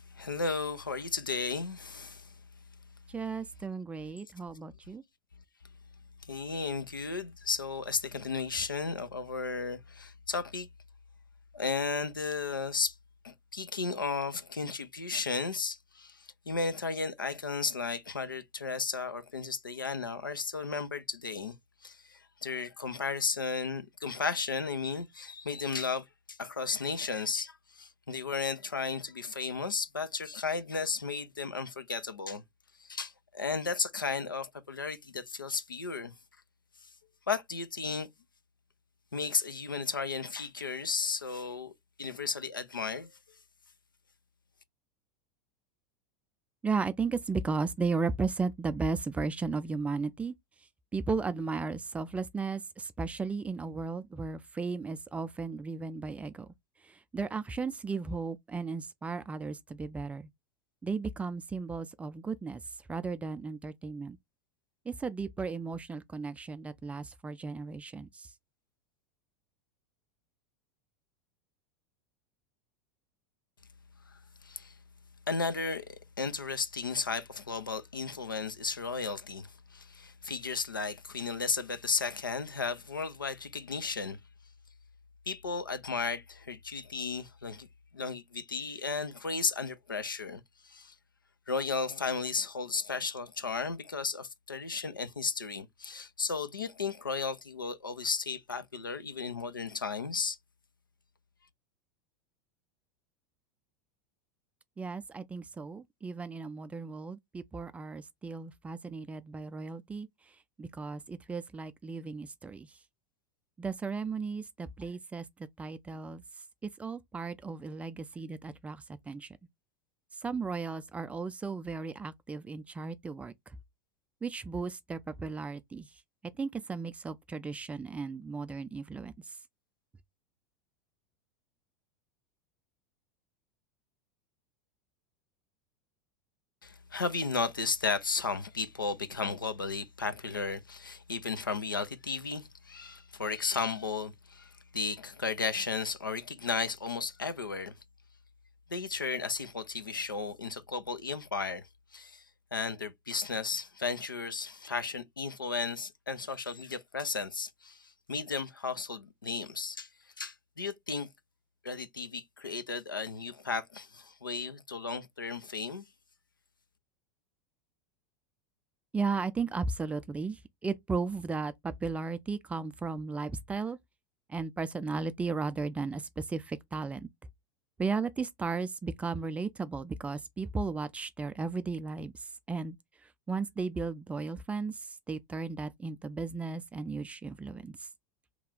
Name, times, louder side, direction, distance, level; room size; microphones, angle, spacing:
voice 1, 0.0-2.3 6.2-10.7 11.5-12.9 13.2-21.6 21.8-32.4 32.8-36.1 36.8-36.9 37.3-38.1 39.1-41.7 42.0-43.1 74.4-74.7 75.3-84.2 85.3-87.7 87.9-90.9 91.5-100.4 136.6-147.8 148.7-151.6 151.9-152.3 152.5-159.9 160.2-161.1 161.6-165.8, left 4 dB, 85° left, 0.5 m, -34 dB
voice 2, 3.1-5.0 46.6-50.3 50.9-56.5 56.8-60.3 60.8-62.6 62.9-64.2 64.9-68.3 104.8-110.1 110.6-112.7 113.6-115.2 115.6-116.2 116.8-119.3 120.2-123.3 124.2-125.9 126.4-129.1 168.9-173.8 174.3-177.1 177.8-182.1 182.5-182.8 183.3-184.8 185.1-187.9, right 4 dB, 10° right, 0.4 m, -35 dB
3.0 x 2.3 x 3.7 m
figure-of-eight pair, 85°, 11 cm